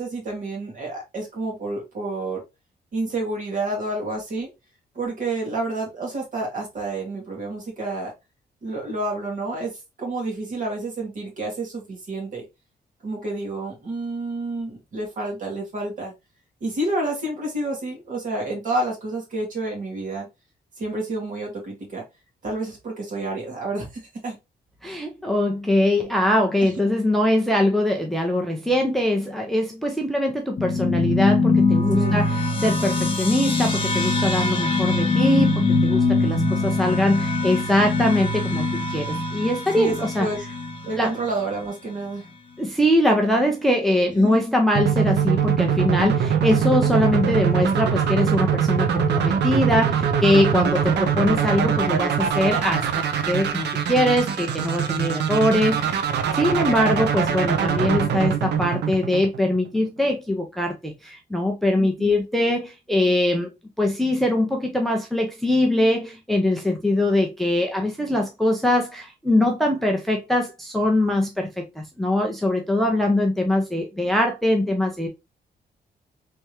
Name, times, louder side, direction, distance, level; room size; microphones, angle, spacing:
voice 1, 0.0-2.4 2.9-4.5 5.0-8.1 8.6-9.7 10.0-12.4 13.0-16.1 16.6-20.3 20.8-22.0 22.4-24.4 26.6-26.7 31.9-32.2 39.8-40.5 40.9-42.2 44.1-44.4 61.8-62.2, right 2 dB, 50° right, 1.9 m, -29 dB
voice 2, 24.8-40.3 41.0-41.1 42.6-56.1 56.3-63.5 63.8-75.1, left 1 dB, ahead, 0.5 m, -22 dB
sound 1, 30.6-41.3, left 3 dB, 35° left, 0.8 m, -22 dB
uplifting acid, 44.8-59.7, right 8 dB, 85° right, 0.7 m, -22 dB
3.5 x 3.2 x 2.8 m
wide cardioid pair, 180°, 17 cm